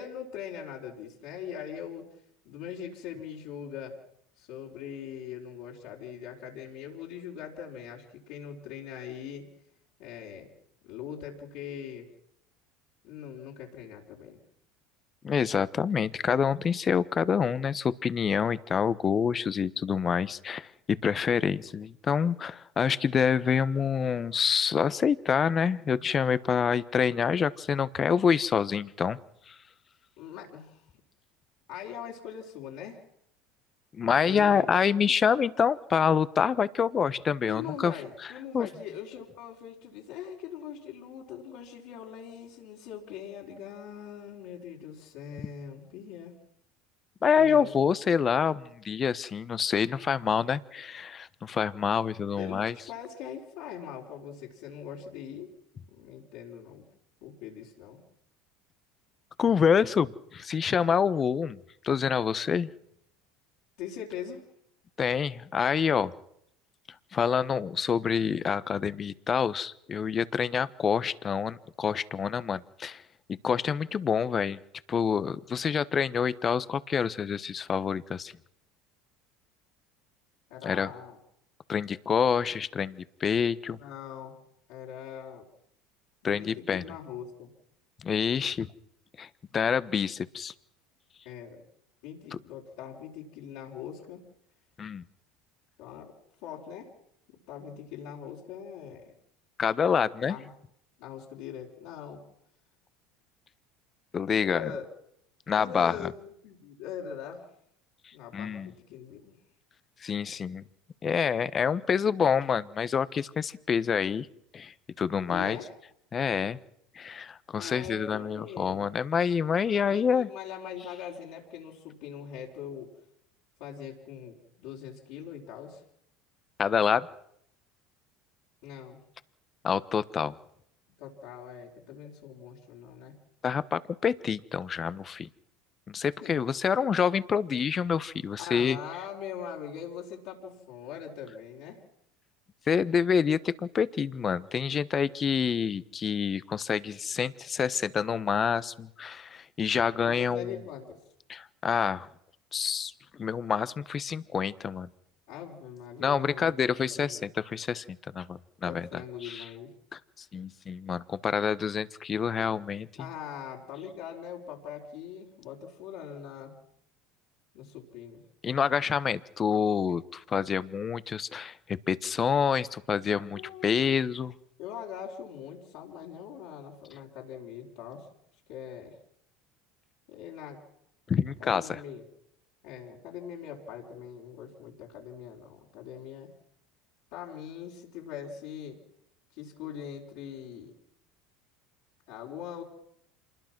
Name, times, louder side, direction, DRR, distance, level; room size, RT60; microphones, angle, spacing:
voice 1, 0.0-2.1 2.4-4.0 4.4-9.5 10.0-10.5 10.8-12.1 13.0-14.4 30.2-30.8 31.7-33.0 34.2-34.7 37.5-46.4 47.3-47.9 52.4-55.5 55.9-56.9 57.2-58.0 63.8-64.4 80.5-81.2 83.8-84.3 84.7-85.5 86.2-87.5 91.2-91.6 92.0-94.2 95.8-96.1 96.4-96.9 97.5-99.1 100.3-100.5 101.0-102.2 104.4-104.9 105.6-107.5 108.1-109.4 115.3-115.8 117.6-118.9 119.9-122.9 123.6-125.8 128.6-129.0 131.0-133.1 136.2-136.3 138.4-141.8 150.1-151.0 155.3-156.6 156.9-157.2 158.6-159.7 163.0-166.5 167.5-168.2 173.3-173.8 174.6-178.1 178.5-179.0 180.1-180.6 181.4-182.0 182.6-186.3 187.1-188.8 189.3-190.7 192.1-192.6, left 8 dB, 70° left, -3 dB, 4.6 m, -41 dB
voice 2, 15.2-29.2 29.5-29.6 33.9-37.9 38.5-38.7 47.2-52.7 59.4-62.7 65.0-66.1 67.1-73.0 73.4-74.6 74.9-78.3 80.6-80.9 81.7-83.8 86.2-86.8 88.0-88.7 89.2-90.5 94.8-95.0 99.6-100.4 104.1-104.7 105.5-106.1 108.3-108.7 110.0-110.6 111.0-114.3 114.5-115.6 116.1-116.6 116.9-120.3 126.6-127.1 129.6-130.3 133.4-135.3 135.9-138.8 142.7-150.6 151.3-152.1 152.5-152.9 153.2-154.9 156.0-159.5 159.9-160.0 160.3-162.9 168.4-174.3 181.1-181.8, left 7 dB, 35° left, 16 dB, 1.2 m, -27 dB
27.0 x 21.5 x 6.1 m, 0.73 s
hypercardioid pair, 85°, 0 cm